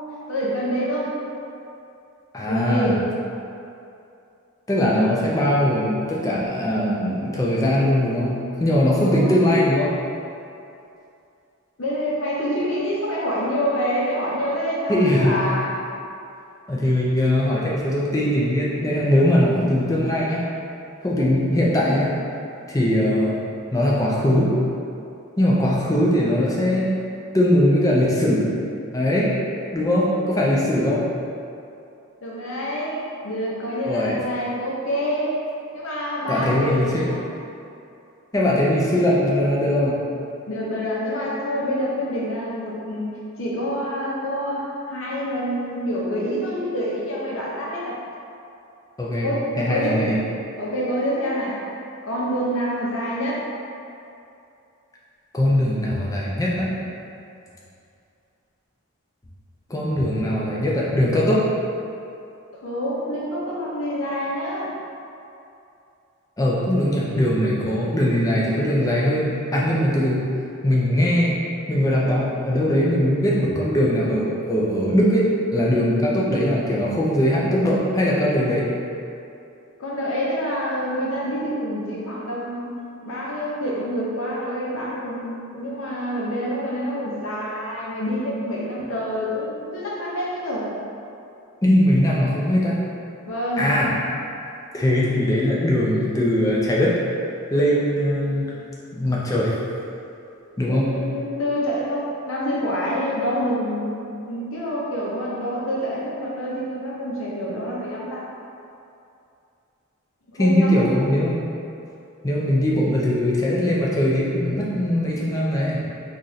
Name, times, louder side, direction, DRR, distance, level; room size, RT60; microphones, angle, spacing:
voice 1, 0.3-1.2 2.5-3.0 8.7-9.4 11.8-15.8 32.2-35.4 35.7-37.2 40.5-48.0 49.2-50.0 50.6-51.6 52.0-53.5 62.6-64.7 79.8-90.7 93.3-93.8 100.4-104.0 104.3-108.2 110.3-110.9, equal, 60° left, -5 dB, 0.7 m, -27 dB
voice 2, 2.3-3.0 4.7-9.9 14.9-15.3 16.7-20.4 21.0-22.1 22.7-23.3 23.7-24.5 25.4-26.8 27.3-28.5 28.9-29.3 29.7-31.0 33.9-34.1 36.3-37.1 38.3-40.0 49.0-49.3 49.6-50.2 55.3-56.7 59.7-61.5 66.4-70.2 70.6-71.3 71.7-78.7 91.6-92.8 93.6-93.9 94.7-96.9 97.5-98.5 98.9-99.5 100.6-100.9 110.4-111.4 112.2-115.8, left 1 dB, 15° left, -5 dB, 0.4 m, -20 dB
3.0 x 2.5 x 4.0 m, 2.6 s
head